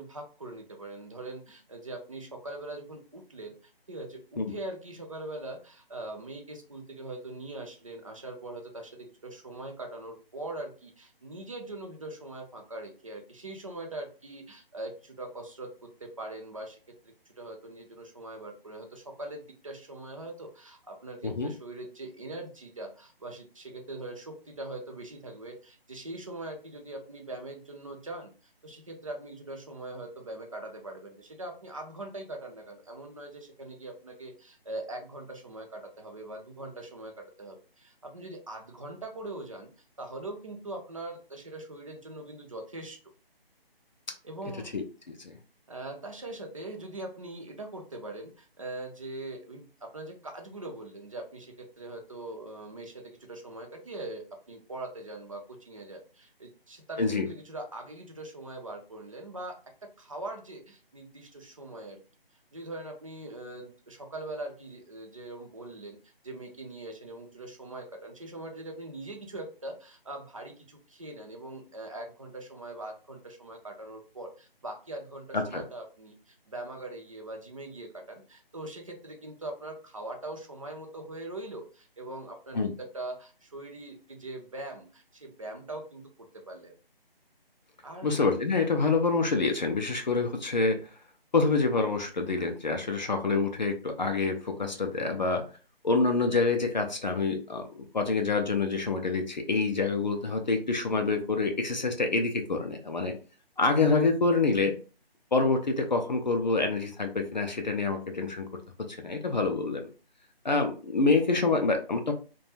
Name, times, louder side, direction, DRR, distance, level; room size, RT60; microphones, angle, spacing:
voice 1, 0.0-16.8 17.0-28.3 28.6-37.1 37.4-39.7 40.0-43.0 44.2-44.8 45.7-59.6 60.0-62.0 62.5-66.0 66.2-86.1 86.5-86.7 87.8-88.1, right 2 dB, 35° right, 3 dB, 0.5 m, -42 dB
voice 2, 44.7-45.4 57.0-57.3 75.3-75.6 82.5-82.7 88.0-90.8 91.3-95.5 95.8-97.6 97.9-103.1 103.6-104.7 105.3-108.5 108.9-109.9 110.4-112.1, left 3 dB, 50° left, 5 dB, 0.4 m, -27 dB
2.5 x 2.2 x 2.7 m, 0.37 s
figure-of-eight pair, 155°, 30 cm